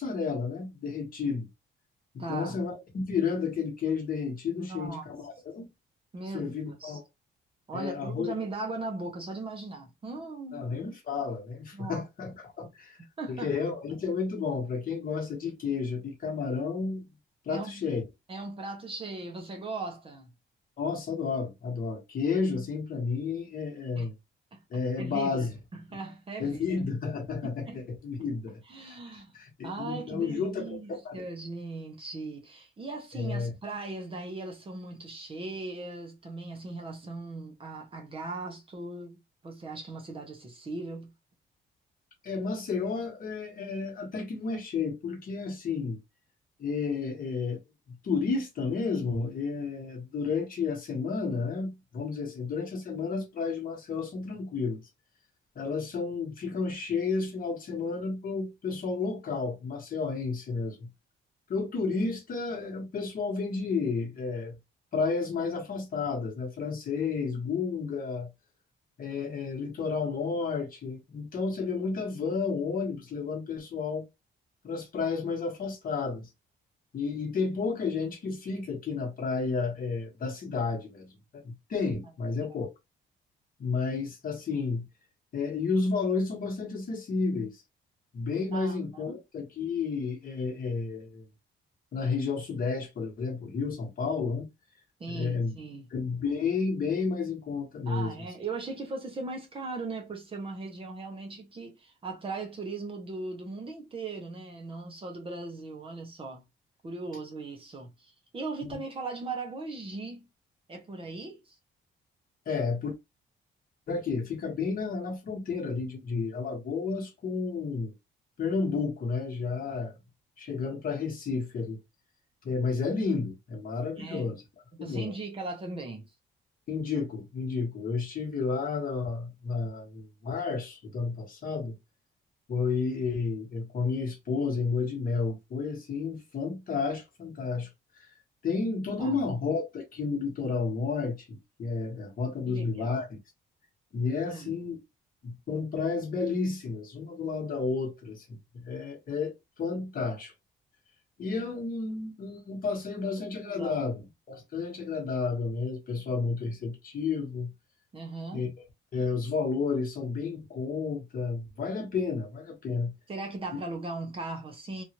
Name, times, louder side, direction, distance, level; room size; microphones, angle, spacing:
voice 1, 0.0-1.5 2.1-5.7 6.3-7.0 7.7-8.3 10.5-13.0 13.3-17.0 17.5-18.0 20.8-24.1 24.7-25.5 26.4-28.6 29.3-31.2 33.2-33.5 42.2-46.0 46.6-47.6 48.0-54.8 55.5-60.9 61.5-64.6 64.9-68.3 69.0-74.0 74.6-76.3 76.9-81.1 81.3-82.7 83.6-84.8 85.3-87.6 88.1-91.3 91.9-94.5 95.1-95.5 95.9-98.1 108.6-108.7 112.5-112.9 113.9-117.9 118.4-119.9 120.4-121.8 122.4-124.4 124.8-125.1 126.7-131.8 132.5-137.7 138.4-143.2 143.9-144.8 145.2-148.2 148.5-150.3 151.2-157.5 158.3-158.5 158.9-162.9, left 4 dB, 45° left, 1.2 m, -31 dB
voice 2, 2.2-2.6 4.6-5.1 6.1-7.0 7.7-10.8 11.7-12.1 13.2-13.6 17.5-17.8 18.3-20.3 24.0-24.1 24.5-24.6 25.0-26.8 27.4-27.8 28.7-29.3 29.6-41.1 88.5-89.2 95.0-95.9 97.9-106.4 106.8-110.3 110.7-111.6 124.0-124.3 124.8-126.1 139.0-139.3 142.5-143.1 144.2-144.6 153.4-153.8 157.9-158.5 163.1-164.8, right 3 dB, 25° right, 0.8 m, -38 dB
3.0 x 2.5 x 2.9 m
cardioid pair, 155°, 20 cm